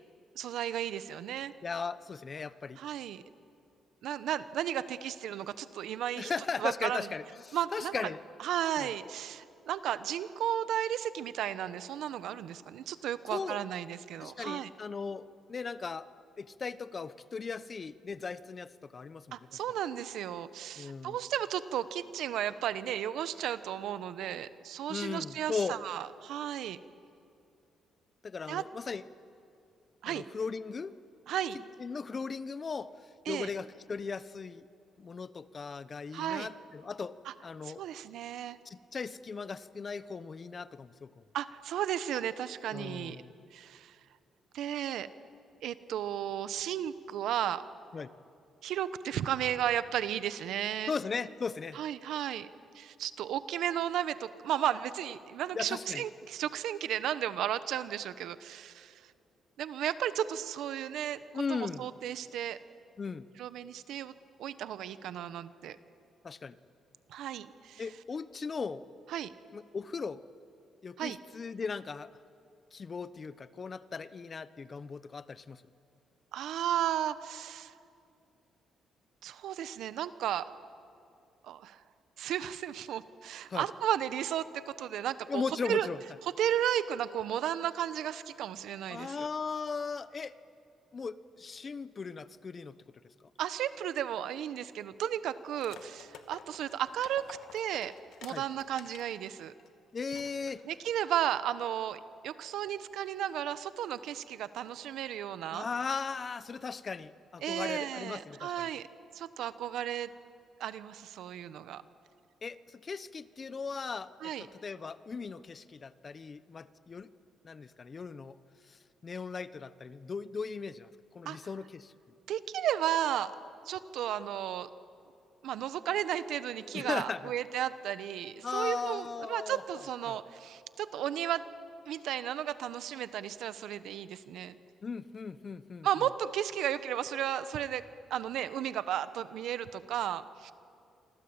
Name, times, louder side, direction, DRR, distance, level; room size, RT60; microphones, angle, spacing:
voice 1, 0.3-1.5 2.8-3.2 4.0-6.3 6.6-7.1 7.5-7.9 8.4-14.7 19.3-26.8 28.5-28.6 30.0-30.3 31.3-31.6 33.3-33.5 36.1-36.5 37.2-37.3 37.6-38.6 41.3-43.2 43.5-43.9 44.5-45.1 45.6-47.6 48.6-50.9 51.7-52.5 52.7-59.0 59.6-61.2 61.5-62.6 63.4-64.1 64.4-65.8 67.1-67.8 69.1-69.3 71.0-71.2 76.3-77.7 79.2-80.5 81.4-81.8 82.2-85.9 86.4-89.3 93.4-97.9 98.2-99.5 100.6-105.7 107.4-108.9 109.1-110.1 110.6-111.8 114.2-114.5 121.2-121.4 122.3-123.3 123.6-124.7 125.4-131.4 131.9-134.6 135.8-137.8 138.1-140.5, right 10 dB, 80° right, 13 dB, 1.1 m, -34 dB
voice 2, 1.6-2.8 6.2-8.2 8.8-8.9 13.3-13.6 14.2-16.1 16.4-19.6 20.8-21.2 24.9-25.8 28.2-29.0 30.1-30.9 31.8-32.9 33.3-34.6 35.0-37.2 37.4-37.8 38.6-41.2 42.7-43.3 47.9-48.1 50.9-51.8 55.5-56.0 61.3-61.9 63.0-63.3 66.2-66.6 67.8-68.8 69.5-70.2 70.8-72.1 72.7-75.6 83.5-83.7 85.3-86.0 88.9-90.3 90.9-92.8 98.3-98.4 99.9-100.6 105.5-108.7 112.4-117.1 117.4-118.4 118.7-120.9 121.1-121.9 126.7-127.3 128.4-129.6 130.1-130.2 134.8-135.9, left 5 dB, 40° left, 15 dB, 1.0 m, -38 dB
sound 1, 95.6-99.2 99.6-99.7 100.1-100.8, left 8 dB, 75° left, 2.4 m, -51 dB
27.0 x 25.0 x 8.9 m, 2.5 s
cardioid pair, 90°, 0 cm